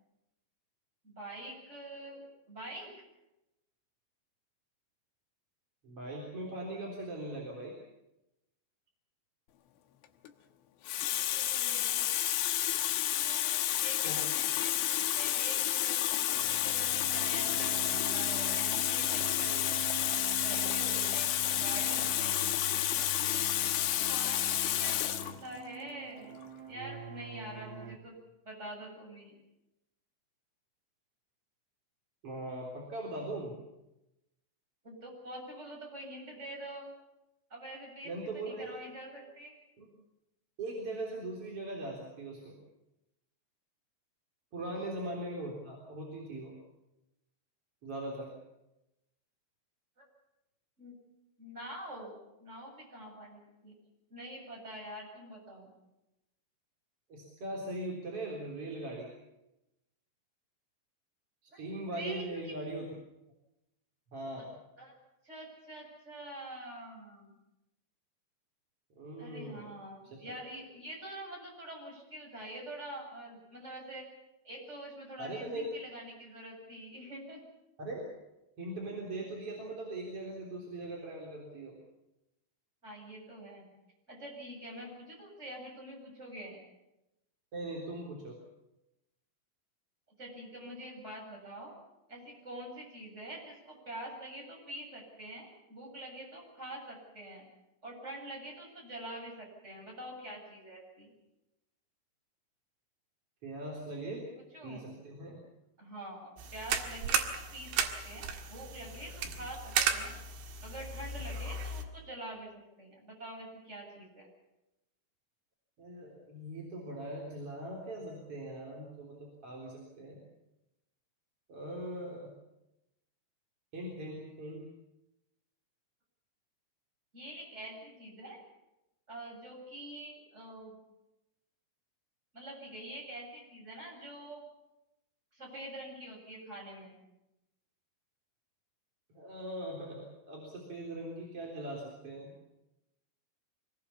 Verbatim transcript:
Bike. Bike. Bike में पानी कब से डलने लगा भाई? एक मिनट से एक मिनट शायद मैं बोला है नहीं नहीं कंफ्यूज हूँ। बाइक नहीं। पानी से क्या बनता है? यार नहीं आ रहा मुझे तो। बता दो तुम ही। आ, पक्का बता दूं? तो पॉसिबल हो तो कोई हिंट दे दो। अब ऐसे मैंने बेइज्जती तो तो नहीं बोला करवाई जा सकती। एक जगह से दूसरी जगह जा सकती है उसमें। पुराने जमाने में होता होती थी वो ज्यादातर। न- नाव। नाव भी कहाँ पानी में थी? नहीं पता यार, तुम बताओ। इसका सही उत्तर है रेलगाड़ी। स्टीम वाली जो रेलगाड़ी। रेलगाड़ी होती है। अ- हाँ। अच्छा अच्छा अच्छा। अरे हम्म। हाँ चलो। यार, ये ये तो ना मतलब थोड़ा मुश्किल था ये थोड़ा अ, मतलब ऐसे। एक तो इसमें थोड़ा अरे मैंने रीजनिंग भी लगाने की जरूरत थी। अरे हिंट मैंने दे तो दिया था, मतलब एक जगह से दूसरी जगह ट्रैवल करती हो। हाँ ये तो है। अच्छा ठीक है, मैं पूछू तुमसे या फिर तुम ही पूछोगे? नहीं नहीं, तुम पूछो। अच्छा ठीक है, मुझे एक बात बताओ। ऐसी कौन सी चीज है जिसको प्यास लगे तो पी सकते हैं, भूख लगे तो खा सकते हैं, और ठंड लगे तो उसको जला भी सकते हैं? बताओ क्या चीज है ऐसी। प्यास लगे पूछू? पी सकते हैं। हाँ, प्यास लगे तो पी सकते हैं, भूख लगे तो खा सकते हैं, अगर ठंड लगे तो उसको जला भी सकते हैं। बताओ ऐसी क्या चीज है। यार ये तो बड़ा है, जला क्या सकते हैं यार हम तो, मतलब खा भी सकते हैं। Hint hint hint. ये एक ऐसी चीज है अ, जो कि अ, मतलब ठीक है, ये एक ऐसी चीज है ना जो सफेद रंग की होती है खाने में। अब सफेद रंग की क्या जला सकते हैं?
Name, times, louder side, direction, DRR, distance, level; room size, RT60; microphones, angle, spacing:
voice 1, 1.0-2.9 11.0-12.1 13.1-19.7 20.4-22.6 24.1-26.4 26.7-28.1 28.4-29.3 34.8-36.9 37.5-39.6 44.6-44.7 50.0-50.1 50.8-50.9 51.4-53.7 54.1-55.7 61.5-61.6 61.9-62.5 64.8-64.9 65.2-67.3 69.2-74.0 74.4-77.4 82.8-83.7 84.1-86.6 90.2-91.7 92.1-97.4 97.8-101.1 104.0-104.2 104.5-104.8 105.8-107.3 107.5-110.1 110.6-114.3 127.1-128.4 129.1-130.8 132.3-134.4 135.3-137.0, right 1 dB, 15° right, -1 dB, 7.7 m, -46 dB
voice 2, 5.8-7.8 14.0-14.3 32.2-33.6 38.0-38.8 39.8-39.9 40.6-42.5 44.5-46.5 47.8-48.3 57.1-59.1 61.6-62.9 64.1-64.6 69.0-69.6 70.0-70.3 75.2-75.7 77.8-78.1 78.6-81.8 87.5-88.4 103.4-104.3 104.6-105.4 115.8-120.2 121.5-122.3 123.7-124.7 139.1-142.3, right 1 dB, 30° right, -2 dB, 4.0 m, -40 dB
Water tap faucet, 10.0-10.3 10.9-25.4 26.2-26.4, left 12 dB, 85° left, 3.6 m, -30 dB
sound 1, 16.3-28.0, right 4 dB, 55° right, 1.7 m, -44 dB
sound 2, 106.4-111.8, right 6 dB, 80° right, 4.2 m, -35 dB
25.0 x 20.5 x 7.1 m, 0.94 s
omnidirectional pair, 5.5 m